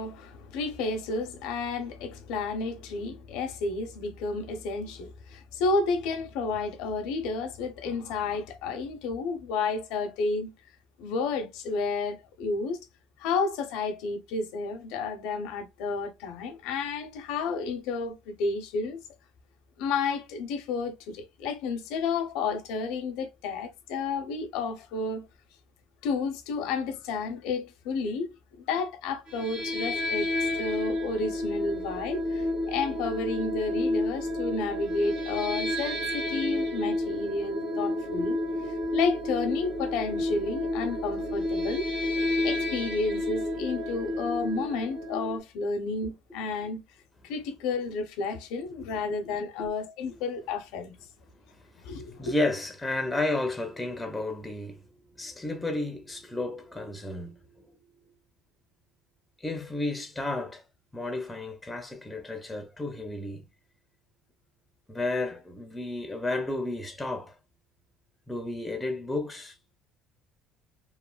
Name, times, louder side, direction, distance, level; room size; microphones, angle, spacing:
voice 1, 0.0-10.5 11.0-12.8 13.2-19.0 19.8-25.2 26.0-28.3 28.6-30.3 30.6-41.9 42.4-46.8 47.2-50.9 51.8-52.3, left 4 dB, 80° left, 0.6 m, -31 dB
sound 1, 29.3-45.4, left 1 dB, 80° right, 1.6 m, -30 dB
voice 2, 51.8-54.9 55.2-58.1 59.4-60.6 60.9-63.4 64.9-67.4 68.3-69.6, left 2 dB, 10° left, 0.5 m, -32 dB
3.0 x 2.1 x 2.2 m
cardioid pair, 130°, 0 cm